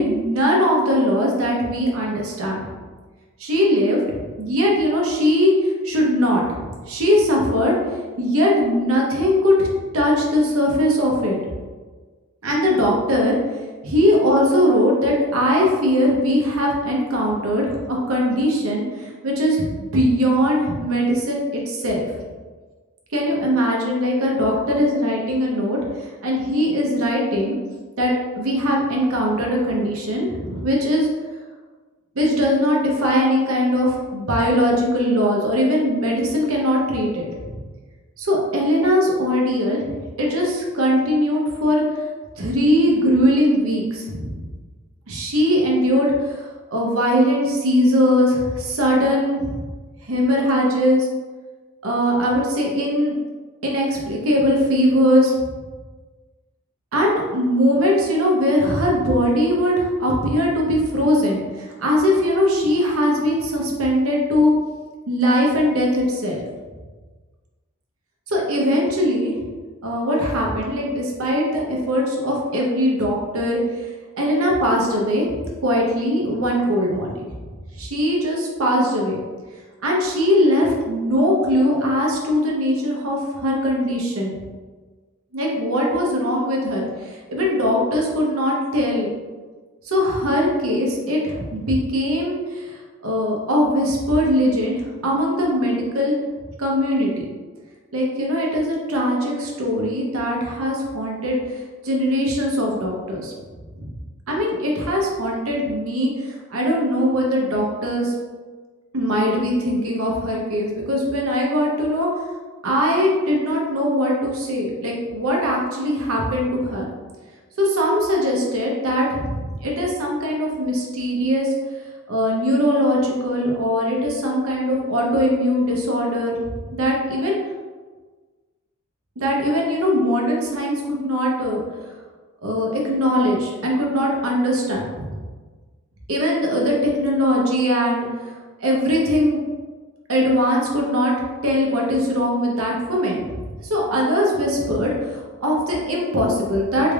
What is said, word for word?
none of the laws that we understand. She lived, yet, you know, she should not. She suffered, yet nothing could touch the surface of it. And the doctor, he also wrote that I fear we have encountered a condition which is beyond medicine itself. Can you imagine? Like a doctor is writing a note and he is writing that we have encountered a condition which is which does not defy any kind of biological laws or even medicine cannot treat it. So Elena's ordeal, it just continued for three grueling weeks. She endured uh, violent seizures, sudden hemorrhages, uh, I would say in inexplicable fevers, and moments, you know, where her body would appear to be frozen, as if, you know, she has been suspended to life and death itself. So eventually, uh, what happened, like despite the efforts of every doctor, Elena passed away quietly one cold morning. She just passed away, and she left no clue as to the nature of her condition. Like what was wrong with her? Even doctors could not tell. So her case, it became uh, a whispered legend among the medical community. Like, you know, it is a tragic story that has haunted generations of doctors. I mean, it has haunted me. I don't know what the doctors might be thinking of her case, because when I got to know, I did not know what to say, like what actually happened to her. So some suggested that it is some kind of mysterious uh, neurological, or it is some kind of autoimmune disorder that even that even you know modern science could not uh, uh, acknowledge and could not understand. Even the, the technology and everything advanced could not tell what is wrong with that woman. So others whispered of the impossible, that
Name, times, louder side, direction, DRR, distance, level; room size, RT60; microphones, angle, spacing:
voice 1, 0.0-2.6 3.4-7.7 8.2-9.7 9.9-11.4 12.4-13.4 13.8-22.1 23.1-27.6 28.0-31.1 32.1-37.6 38.2-42.1 42.4-44.5 45.1-49.7 50.1-51.1 51.8-53.1 53.6-55.5 56.9-64.5 65.1-66.4 68.3-69.3 69.8-73.9 74.2-75.3 75.6-77.4 77.8-79.2 79.8-84.3 85.3-89.1 89.8-92.8 93.0-96.1 96.6-97.2 97.9-103.3 103.8-103.9 104.3-108.1 108.9-112.1 112.6-116.9 117.6-121.5 122.1-126.4 126.7-127.4 129.2-131.6 132.4-135.1 136.1-138.3 138.6-139.4 140.1-141.1 141.4-143.4 143.7-146.9, equal, 70° right, -1 dB, 0.8 m, -20 dB
3.7 x 3.3 x 2.4 m, 1.4 s
head